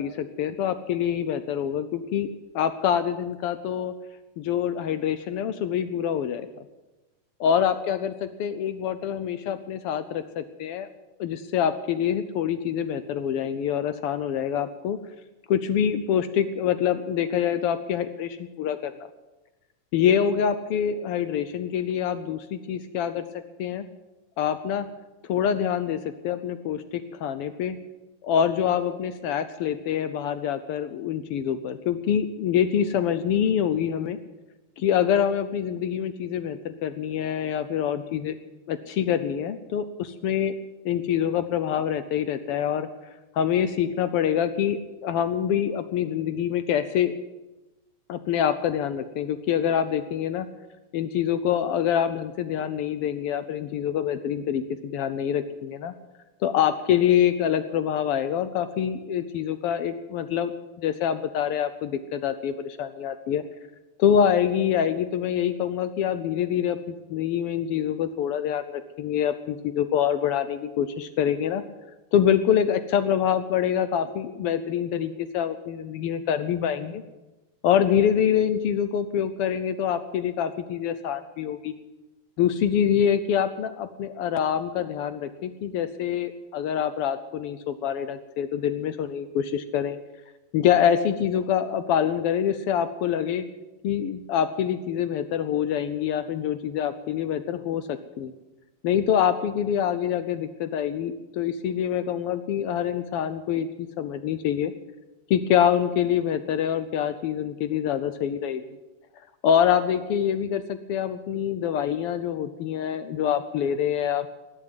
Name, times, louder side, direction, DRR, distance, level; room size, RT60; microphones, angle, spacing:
voice 1, 0.0-3.9 4.4-6.5 7.4-10.9 11.2-15.0 15.5-18.9 19.9-23.2 23.6-23.8 24.4-24.9 25.2-27.8 28.2-34.2 34.8-38.4 38.7-40.5 40.8-42.9 43.3-47.1 48.1-50.5 50.9-55.9 56.4-60.5 60.8-63.4 64.0-71.6 72.1-77.0 77.6-81.7 82.4-90.0 90.5-93.4 93.8-98.3 98.8-104.7 105.3-108.6 109.4-114.3, left 9 dB, 90° left, 11 dB, 1.2 m, -25 dB
20.5 x 7.4 x 9.3 m, 1.1 s
omnidirectional pair, 3.4 m